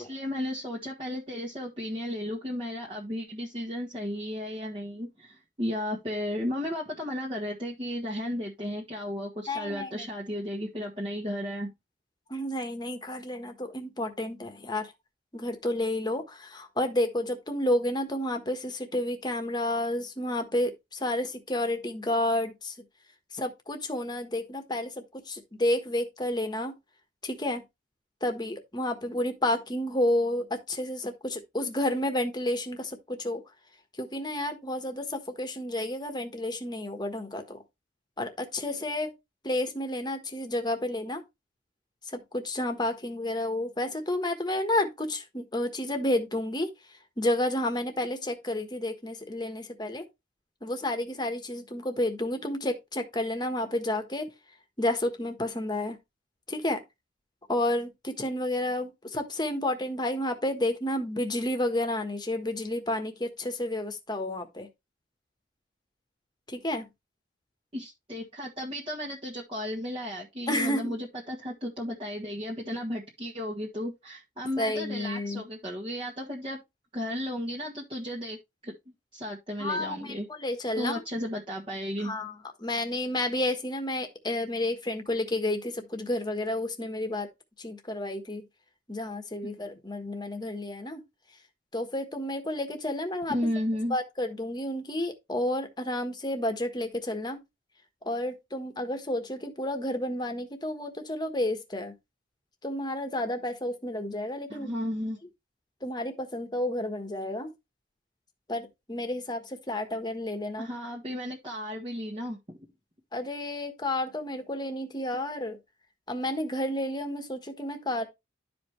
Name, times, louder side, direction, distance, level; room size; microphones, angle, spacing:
voice 1, 0.0-11.7 67.7-76.6 76.9-78.4 78.6-78.7 79.1-80.3 80.8-82.1 93.3-94.0 104.5-105.2 110.6-112.7, equal, 25° right, 1.5 m, -34 dB
voice 2, 9.5-10.1 12.3-14.9 15.3-22.8 23.3-26.7 27.2-27.6 28.2-33.4 34.0-37.6 38.2-39.1 39.4-41.2 42.0-50.0 50.6-54.3 54.8-56.0 56.5-56.8 57.5-64.7 66.5-66.9 70.5-71.0 74.6-75.4 79.6-81.0 82.0-87.3 87.6-88.4 88.9-91.0 91.7-93.4 93.9-97.4 98.0-101.9 102.6-104.8 105.8-107.5 108.5-110.7 113.1-115.6 116.1-118.1, left 1 dB, 20° left, 1.4 m, -31 dB
11.5 x 5.1 x 3.2 m
head